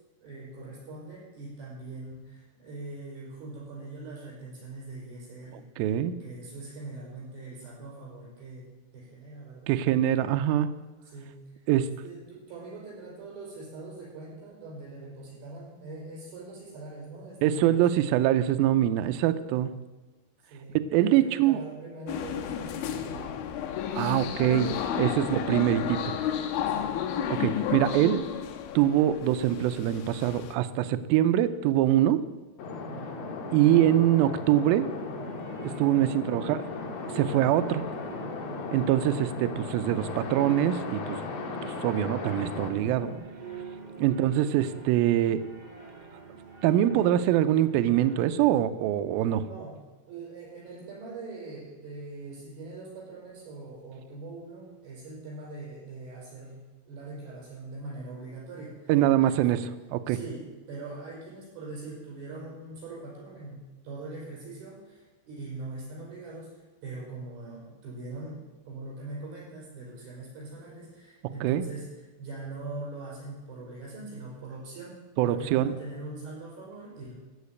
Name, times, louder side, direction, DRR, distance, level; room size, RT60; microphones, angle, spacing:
voice 1, 0.2-5.6 6.2-8.7 8.9-9.7 11.1-11.6 12.0-17.8 20.5-23.6 26.7-27.0 32.9-33.3 44.0-44.3 49.5-49.8 50.1-56.6 56.9-59.4 60.1-77.1, right 2 dB, 60° right, -4 dB, 6.9 m, -42 dB
voice 2, 5.8-6.1 9.7-10.7 11.7-11.9 17.4-19.7 20.8-21.6 23.9-24.7 25.0-26.1 27.3-28.2 28.8-32.2 33.5-34.9 35.6-36.7 37.1-37.8 38.7-41.2 41.6-43.1 44.0-45.4 46.6-49.5 58.9-59.6 59.9-60.2 71.4-71.7 75.2-75.7, right 12 dB, 90° right, 11 dB, 2.1 m, -24 dB
sound 1, 22.1-30.6, left 9 dB, 80° left, 2.4 m, -32 dB
sound 2, 32.6-43.2, left 4 dB, 60° left, 2.2 m, -37 dB
sound 3, 34.8-48.2, right 5 dB, 40° right, 3.1 m, -45 dB
15.0 x 5.2 x 8.3 m, 1.2 s
omnidirectional pair, 4.8 m